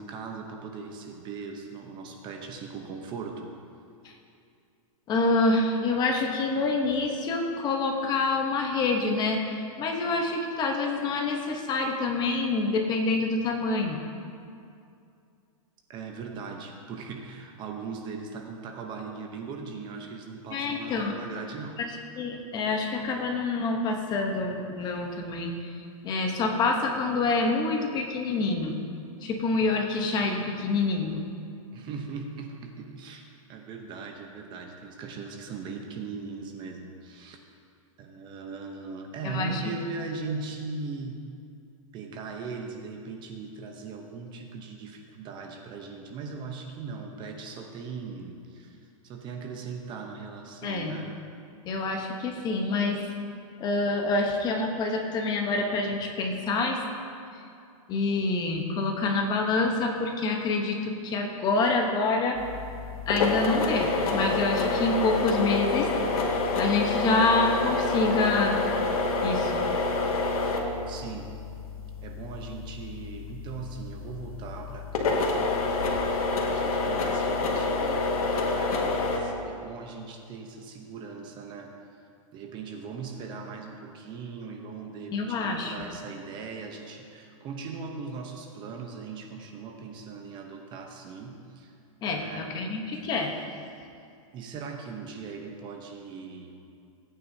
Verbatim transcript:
em casa para poder receber os- o nosso pet assim com conforto? Hã, eu acho que no início colocar uma rede, né, mas eu acho que tá, às vezes não é necessário também, dependendo do tamanho. É verdade, porque alguns deles tá com tá com a barriguinha bem gordinha, eu acho que eles não É, passam na então, na grade não. acho que é, acho que acaba não não passando não também. É, só passa quando é muito pequenininho, tipo um Yorkshire pequenininho. É verdade, é verdade, tem uns cachorros que são bem pequenininhos mesmo. Hã, é, Eu o acho roteiro é a gente pegar eles e de repente trazer algum tipo de dificuldade pra gente, mas eu acho que não, o pet só tem só tem a acrescentar na relação, é, né. eu acho que sim, mas, hã, eu acho que é uma coisa também agora pra gente pensar e colocar na balança, porque acredito que agora, agora ainda não dê, mas eu acho que em poucos meses a gente já consiga isso. Sim, é bom a gente então assim, eu vou voltar pra casa, pra gente conversar direitinho, mas é bom a gente ter essa segurança, né. De repente vamos esperar mais um pouquinho e vamos de Eu repente maturar acho. essa ideia, a gente continua com os nossos planos, a gente continua pensando em adotar sim, É, é o que a né, gente quer. e e será que um dia ele pode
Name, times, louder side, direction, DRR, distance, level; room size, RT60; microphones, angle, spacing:
voice 1, 0.0-3.5 15.9-21.8 31.7-33.2 33.5-37.4 38.0-41.2 41.9-51.1 70.9-71.3 72.0-75.5 76.4-81.7 82.3-91.7 92.1-92.5 94.3-96.6, right 4 dB, 25° right, 3 dB, 0.8 m, -39 dB
voice 2, 5.1-14.0 20.5-21.2 21.8-25.7 26.0-28.7 29.2-31.2 39.2-39.6 50.6-51.0 51.6-53.1 53.6-56.8 57.9-62.4 63.1-65.9 66.6-68.6 69.2-69.6 85.1-85.7 92.0-93.3, left 3 dB, 25° left, 2 dB, 1.0 m, -27 dB
sound 1, 62.4-79.2, left 3 dB, 85° left, 1.8 m, -28 dB
17.5 x 9.0 x 2.8 m, 2.5 s
supercardioid pair, 155°, 18 cm